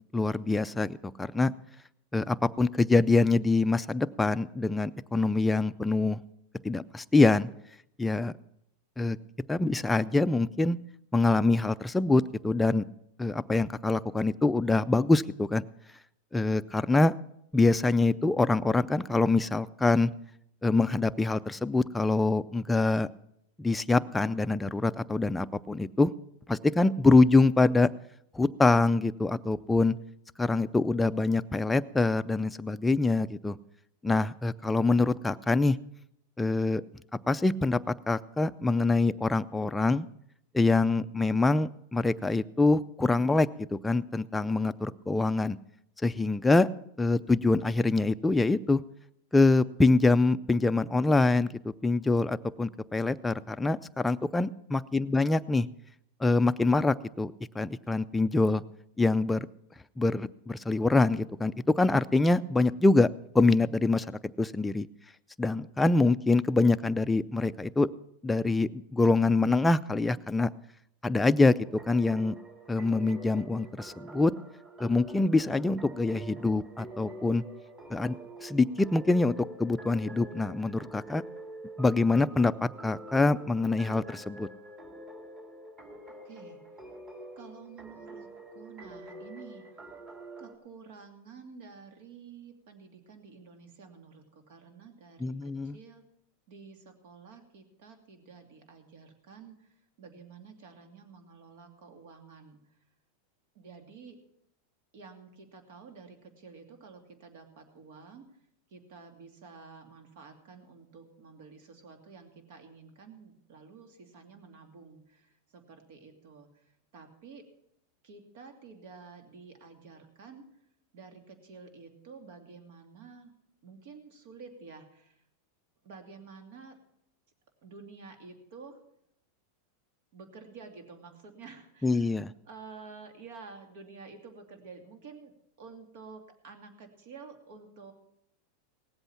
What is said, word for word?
luar biasa gitu karena, eee, apa pun kejadiannya di masa depan dengan ekonomi yang penuh ketidakpastian, ya, eee, kita bisa aja mungkin mengalami hal tersebut gitu dan, eee, apa yang Kakak lakukan itu udah bagus gitu kan. Eee, karena biasanya itu orang-orang kan kalau misalkan, eee, menghadapi hal tersebut kalau enggak disiapkan dana darurat atau dana apa pun itu, pasti kan berujung pada hutang gitu ataupun sekarang itu udah banyak paylater dan lain sebagainya gitu. Nah, eee, kalau menurut Kakak nih, eee, apa sih pendapat Kakak mengenai orang-orang yang memang mereka itu kurang melek gitu kan tentang mengatur keuangan? Sehingga, eee, tujuan akhirnya itu yaitu ke pinjam pinjaman online gitu, pinjol ataupun ke paylater karena sekarang tuh kan makin banyak nih, eee, makin marak gitu iklan-iklan pinjol yang ber ber berseliweran gitu kan. Itu kan artinya banyak juga peminat dari masyarakat itu sendiri. Sedangkan mungkin kebanyakan dari mereka itu dari golongan menengah kali ya, karena ada aja gitu kan yang, eee, meminjam uang tersebut, eee, mungkin bisa aja untuk gaya hidup ataupun, eee, ad sedikit mungkin ya untuk kebutuhan hidup. Nah, menurut Kakak, bagaimana pendapat Kakak mengenai hal tersebut? Oke, kalau menurutku, nah ini kekurangan dari pendidikan di Indonesia menurutku, karena dari Mmm, kecil di sekolah kita tidak diajarkan bagaimana caranya mengelola keuangan. Jadi yang kita tahu dari kecil itu kalau kita dapat uang, kita bisa manfaatkan untuk membeli sesuatu yang kita inginkan, lalu sisanya menabung, seperti itu. Tapi kita tidak diajarkan dari kecil itu bagaimana, mungkin sulit ya, bagaimana dunia itu bekerja gitu. Maksudnya iya, Eee, iya, dunia itu bekerja. Mungkin untuk anak kecil, untuk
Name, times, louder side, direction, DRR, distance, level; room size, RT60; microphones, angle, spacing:
voice 1, 0.1-1.5 2.1-6.2 6.6-7.5 8.0-8.3 9.0-9.2 9.5-10.8 11.1-12.8 13.2-15.6 16.3-17.1 17.5-20.1 20.6-23.1 23.6-26.1 26.5-27.9 28.3-29.9 30.4-33.6 34.0-35.8 36.4-36.8 37.3-40.1 40.5-45.6 46.0-46.7 47.0-48.8 49.3-55.7 56.2-58.6 59.0-59.5 60.0-63.1 63.3-64.9 65.4-67.9 68.2-70.5 71.0-72.3 72.7-74.3 74.8-77.4 77.9-78.2 78.4-81.2 81.8-84.5 95.2-95.8 131.8-132.3, left 3 dB, 10° left, 10 dB, 0.4 m, -25 dB
voice 2, 54.9-55.4 86.2-86.6 87.4-89.9 90.4-96.0 96.5-102.6 103.5-104.2 104.9-108.2 108.7-116.6 116.9-117.5 118.0-120.4 120.9-123.3 123.6-125.2 125.8-126.8 127.6-128.8 130.1-135.3 135.6-137.9, right 5 dB, 65° right, 5 dB, 2.7 m, -50 dB
sound 1, 71.5-90.6, right 1 dB, 25° right, 2.4 m, -46 dB
18.0 x 8.1 x 5.8 m, 0.75 s
supercardioid pair, 135°, 0 cm